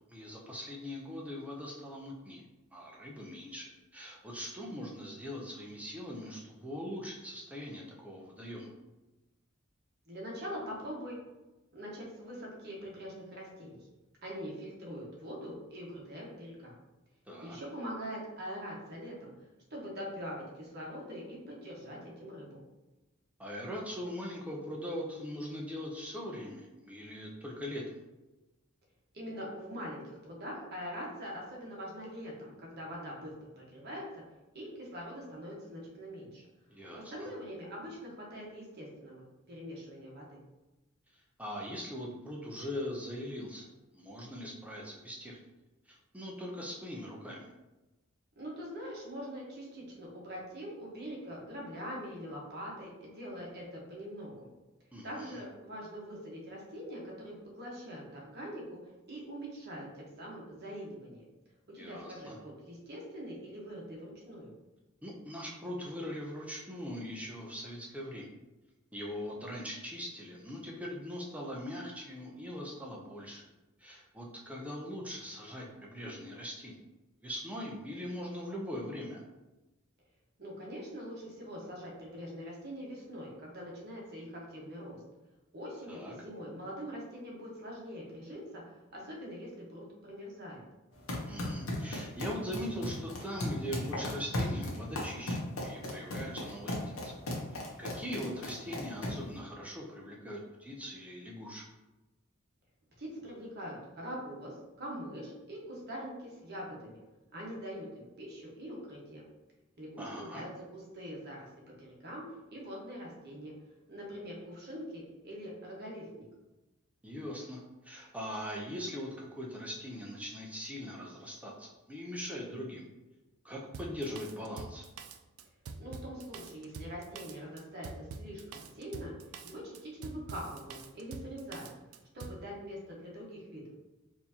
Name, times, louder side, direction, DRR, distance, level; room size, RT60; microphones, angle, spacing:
voice 1, 0.1-2.4 2.7-8.7 17.3-17.6 23.4-28.0 36.7-37.1 41.4-43.7 43.9-45.4 45.9-47.5 54.9-55.4 61.8-62.4 65.0-68.3 68.9-73.4 73.8-76.8 77.2-79.2 85.9-86.1 91.3-97.1 97.5-101.6 110.0-110.4 117.0-122.9 123.4-124.9, equal, 5° right, -3 dB, 0.5 m, -41 dB
voice 2, 10.1-11.2 11.7-13.9 14.2-16.7 17.4-19.3 19.7-22.6 29.1-33.3 33.6-34.2 34.5-36.4 36.9-40.4 48.4-54.5 55.0-58.8 59.1-61.2 61.7-64.5 80.4-85.0 85.5-88.6 88.9-90.6 103.0-107.0 107.3-109.2 109.8-113.5 113.9-116.3 125.8-129.1 129.4-131.7 132.1-133.6, equal, 50° right, -3 dB, 1.1 m, -43 dB
sound 1, 90.9-99.3, left 1 dB, 75° left, 0.9 m, -37 dB
Drum kit, 123.7-132.4, right 4 dB, 90° right, 0.4 m, -46 dB
4.4 x 2.7 x 2.8 m, 1.0 s
head